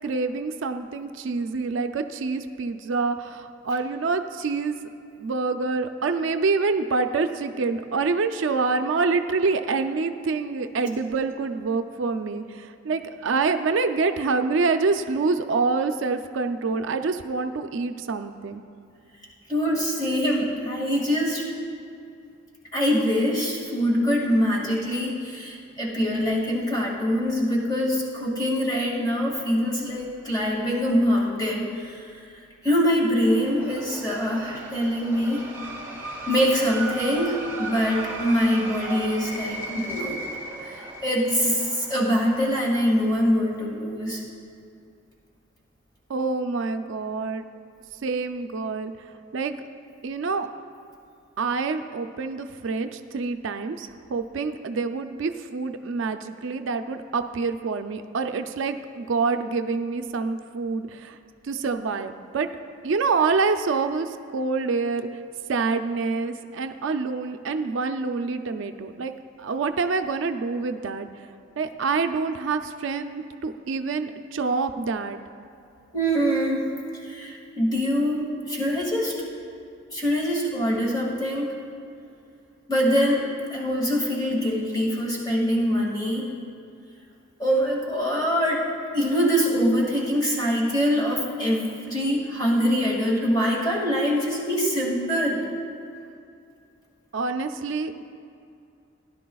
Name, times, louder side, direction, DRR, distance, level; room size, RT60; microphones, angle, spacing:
voice 1, 0.0-4.8 5.2-18.6 46.1-47.4 48.0-49.6 50.0-50.5 51.4-61.2 61.4-62.5 62.8-65.1 65.5-69.1 69.4-71.3 71.6-75.2 97.1-98.1, right 4 dB, 70° right, 8 dB, 0.4 m, -26 dB
voice 2, 19.5-21.4 22.7-32.2 32.6-35.4 36.3-40.3 40.6-44.2 75.9-76.7 77.0-79.1 79.9-81.5 82.7-86.2 87.4-88.6 88.9-95.5, equal, 20° left, -4 dB, 2.0 m, -24 dB
sound 1, 33.2-43.2, right 2 dB, 10° right, 1.6 m, -37 dB
17.0 x 11.0 x 2.3 m, 2.5 s
head